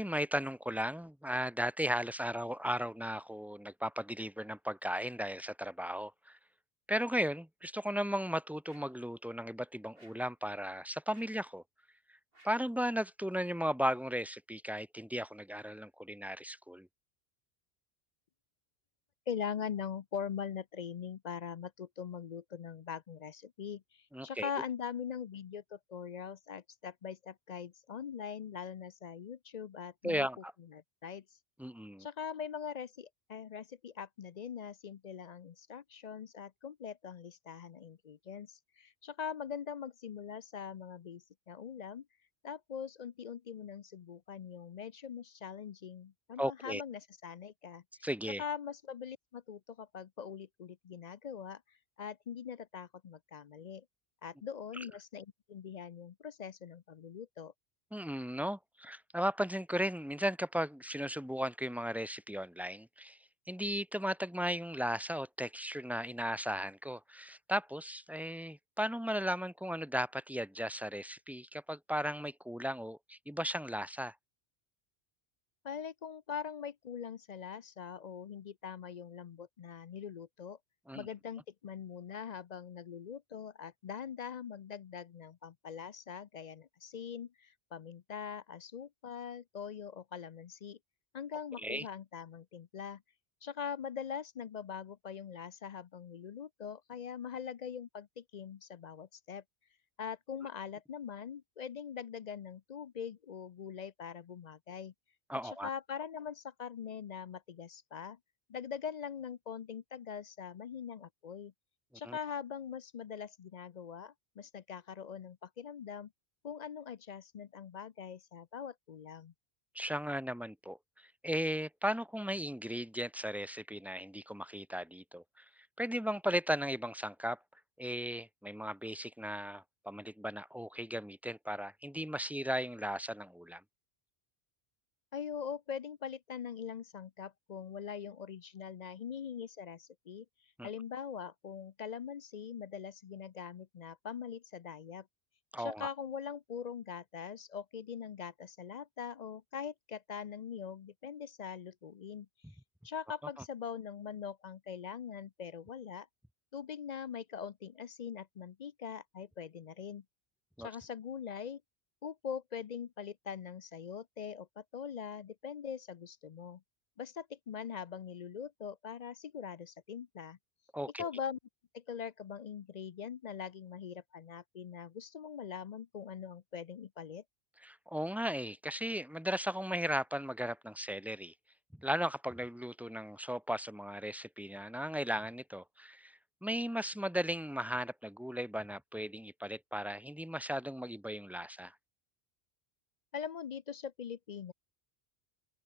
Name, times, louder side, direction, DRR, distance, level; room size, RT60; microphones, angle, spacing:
voice 1, 0.0-6.4 6.9-11.6 12.4-16.9 24.1-24.5 30.0-30.5 31.6-32.1 46.4-46.8 48.0-48.4 54.8-54.9 57.9-63.2 63.5-74.1 80.9-81.1 91.6-91.9 105.3-105.7 112.0-112.2 119.7-125.4 125.8-127.4 127.8-133.6 140.6-140.7 145.5-145.9 160.6-160.7 170.7-171.1 177.6-181.3 181.8-191.7, equal, ahead, 1.0 m, -36 dB
sound 1, 8.6-9.1 9.9-10.4 11.1-11.5 12.3-12.7, right 2 dB, 60° right, 4.6 m, -63 dB
voice 2, 19.3-30.3 30.6-31.2 32.0-42.1 42.4-47.8 48.4-51.6 52.0-53.8 54.2-57.5 75.6-80.6 80.9-90.8 91.1-93.0 93.4-99.4 100.0-104.9 105.4-108.2 108.5-111.5 111.9-116.1 116.4-119.3 135.1-140.3 140.6-145.1 145.6-152.3 152.8-156.1 156.5-160.0 160.6-161.6 162.0-166.6 167.0-170.4 171.0-171.4 171.7-177.2 193.1-194.5, left 7 dB, 50° left, 0.5 m, -42 dB
open air
omnidirectional pair, 1.1 m